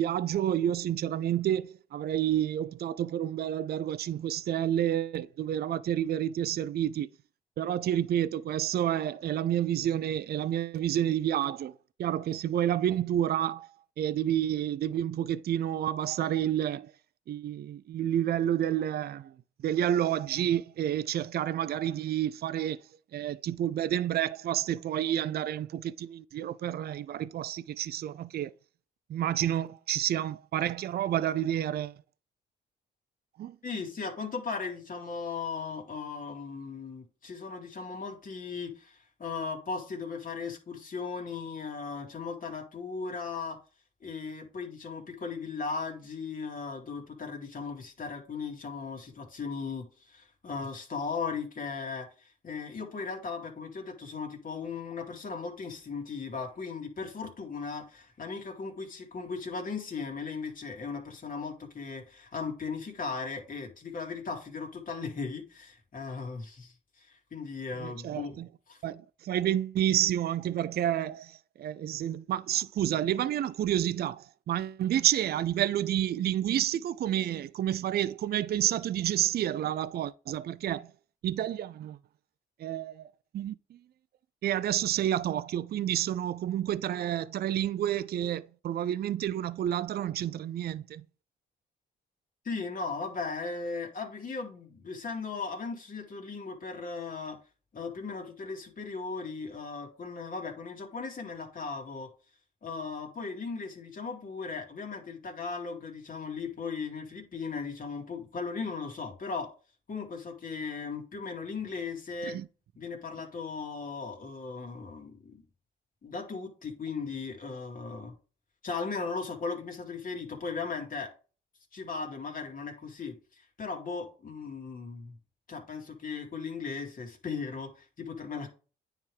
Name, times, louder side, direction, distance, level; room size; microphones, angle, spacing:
voice 1, 0.0-7.1 7.6-11.7 12.0-13.7 14.0-16.9 17.3-19.3 19.6-22.8 23.1-28.5 29.1-31.9 33.4-33.6 67.8-68.5 68.8-80.9 81.2-82.0 82.6-83.8 84.4-91.0 112.2-112.5, right 11 dB, 55° right, 0.4 m, -29 dB
voice 2, 33.6-43.6 44.0-68.4 68.7-68.8 92.4-97.4 97.7-102.1 102.6-109.5 109.9-112.4 112.8-115.4 116.0-118.1 118.6-121.1 121.7-125.2 125.5-128.5, left 4 dB, 45° left, 2.4 m, -37 dB
9.6 x 3.6 x 4.8 m
cardioid pair, 90°, 20 cm